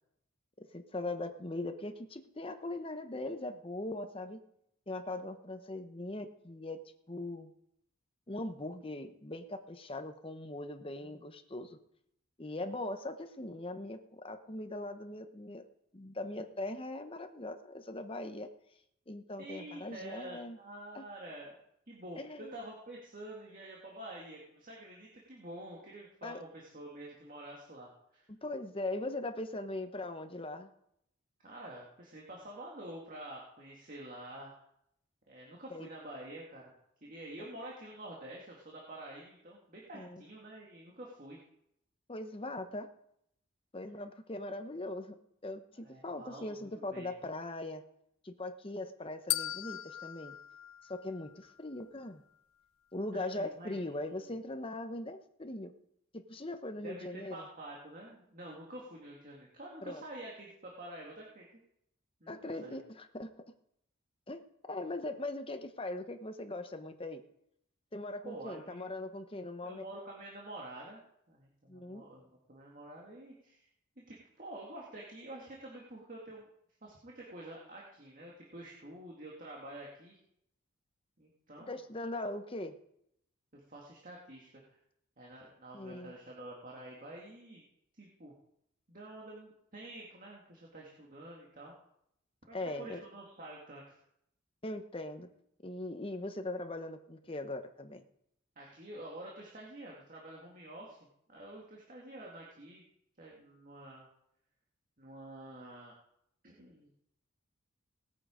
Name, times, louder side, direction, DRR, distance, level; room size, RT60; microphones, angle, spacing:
voice 1, 0.6-4.4 4.9-6.8 7.1-7.5 8.3-11.8 12.4-15.6 15.9-18.5 19.1-20.6 20.9-21.0 22.2-22.5 26.2-26.4 28.3-30.7 35.7-35.9 39.9-40.2 42.1-42.9 43.7-45.2 45.4-47.8 48.2-50.4 50.8-52.2 52.9-55.7 56.1-57.4 59.8-60.0 62.3-63.3 64.3-64.4 64.7-67.2 67.9-69.8 71.7-72.1 81.7-82.8 85.7-86.1 92.5-93.0 94.6-95.3 95.6-98.0, left 2 dB, 25° left, 8 dB, 0.9 m, -40 dB
voice 2, 19.4-21.5 21.9-28.2 31.4-34.6 35.3-36.8 37.0-41.4 45.8-47.2 53.1-54.3 56.8-61.5 62.2-62.8 68.2-68.9 69.6-71.0 71.3-73.6 74.1-76.5 76.8-80.2 81.2-81.8 83.5-84.8 85.2-87.6 87.9-88.3 88.9-91.7 92.5-94.0 98.6-101.0 101.3-102.8 103.2-104.1 105.0-105.9 106.4-106.9, right 1 dB, 40° right, -3 dB, 2.0 m, -48 dB
sound 1, 49.3-51.5, left 14 dB, 80° left, 0.5 m, -38 dB
18.5 x 8.6 x 5.0 m, 0.77 s
head